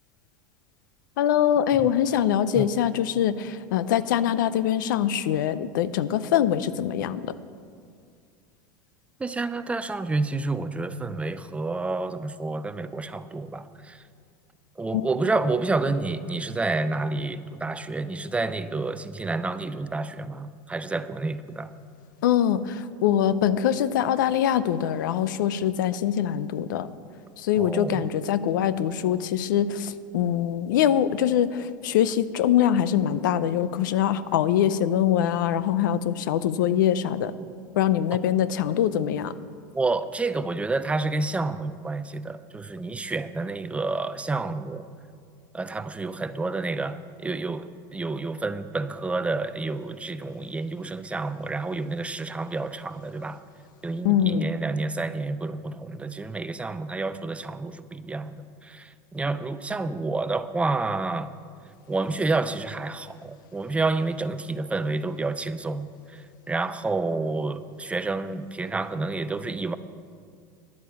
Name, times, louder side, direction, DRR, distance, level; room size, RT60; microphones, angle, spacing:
voice 1, 1.2-7.3 14.9-15.1 22.2-26.9 27.4-37.3 37.8-39.3 54.0-54.5, left 10 dB, 85° left, 15 dB, 0.5 m, -23 dB
voice 2, 9.2-14.0 14.8-21.7 27.6-28.0 39.7-44.9 45.5-53.4 53.8-61.3 61.9-69.8, right 3 dB, 10° right, 12 dB, 0.5 m, -29 dB
11.0 x 8.5 x 7.0 m, 2.2 s
supercardioid pair, 110°, 10 cm